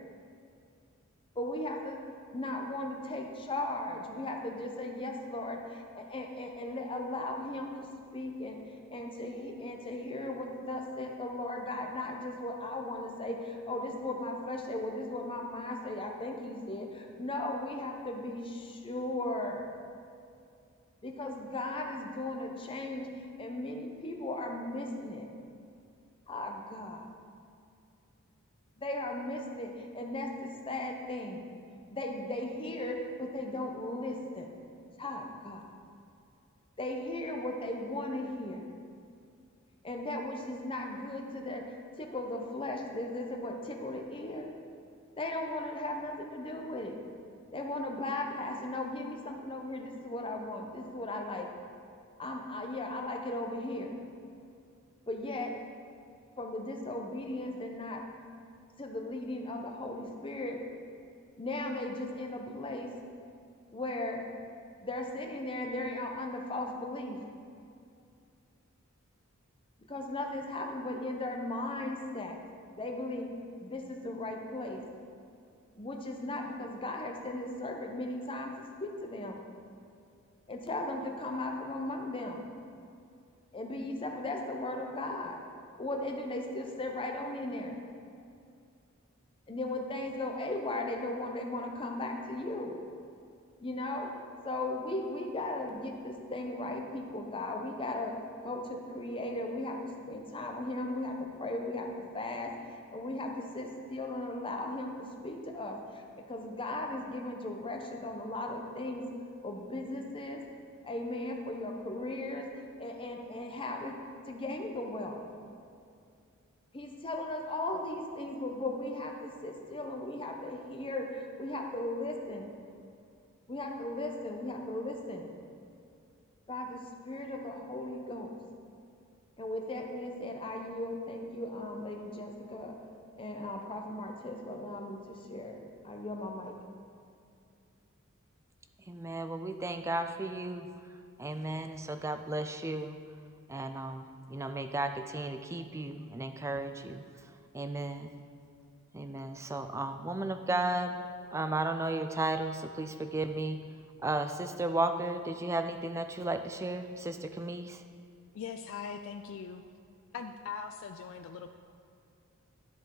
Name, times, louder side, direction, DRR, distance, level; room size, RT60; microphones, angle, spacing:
voice 1, 1.3-2.0 2.3-7.9 8.1-8.6 8.9-19.7 21.0-23.1 23.4-25.3 26.3-27.1 28.8-31.4 31.9-34.5 35.0-35.8 36.8-38.6 39.8-41.6 42.0-44.5 45.2-47.0 47.5-51.5 52.2-53.9 55.1-55.5 56.4-58.0 58.8-60.6 61.4-62.9 63.7-64.2 64.8-67.2 69.9-72.4 72.8-73.3 73.6-74.8 75.8-79.4 80.5-82.4 83.5-85.4 85.8-87.8 89.5-92.7 93.6-94.1 94.4-98.1 98.4-104.9 105.2-106.0 106.3-109.1 109.4-110.4 110.8-112.5 112.8-114.0 114.3-115.2 116.7-122.5 123.5-125.3 126.5-128.3 129.4-132.7 133.2-135.6 135.8-136.5, left 2 dB, 25° left, 2 dB, 0.8 m, -37 dB
voice 2, 138.9-140.7 141.2-143.0 143.5-147.0 147.5-148.1 148.9-151.0 151.3-153.6 154.0-157.8, right 2 dB, 15° right, 8 dB, 0.4 m, -34 dB
voice 3, 158.3-159.6 160.1-161.5, left 6 dB, 65° left, 6 dB, 0.3 m, -41 dB
12.0 x 5.2 x 3.9 m, 2.4 s
head